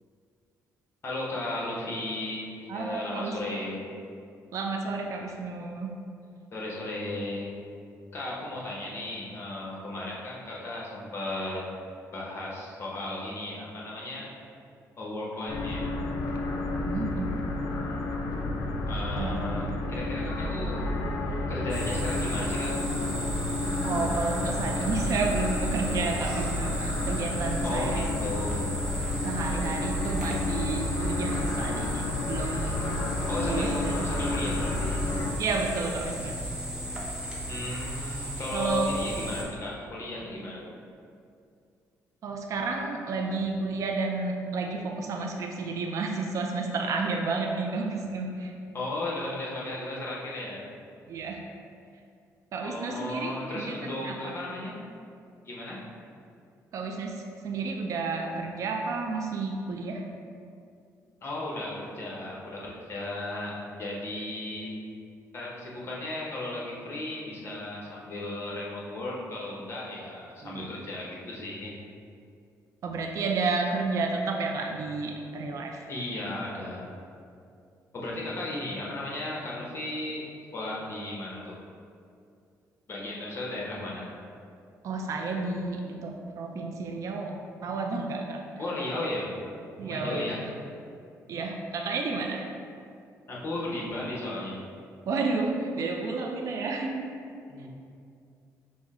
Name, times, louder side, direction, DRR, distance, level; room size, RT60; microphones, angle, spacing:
voice 1, 1.0-2.5 2.7-3.9 6.5-7.5 8.1-11.7 12.1-14.3 15.0-15.9 18.9-20.9 21.5-22.8 27.6-28.7 33.3-35.0 37.5-40.6 48.7-50.6 52.6-54.8 55.4-55.8 61.2-64.8 65.3-71.7 75.8-76.9 77.9-81.6 82.9-84.1 88.6-89.4 89.8-90.4 93.3-94.6 97.5-97.7, left 1 dB, 45° left, -5 dB, 0.9 m, -35 dB
voice 2, 2.7-3.3 4.5-5.9 16.9-17.3 19.2-19.4 23.8-28.0 29.2-33.9 35.4-36.4 38.5-38.9 42.2-48.5 51.1-51.4 52.5-54.3 56.7-60.0 70.4-70.7 72.8-75.8 84.8-88.4 89.8-90.3 91.3-92.5 95.1-97.1, right 3 dB, 55° right, 2 dB, 0.4 m, -31 dB
sound 1, 15.5-35.3, left 2 dB, 60° left, 0.5 m, -31 dB
sound 2, 21.7-39.4, right 1 dB, 15° right, 0.8 m, -36 dB
6.1 x 2.1 x 3.6 m, 2.4 s
cardioid pair, 100°, 6 cm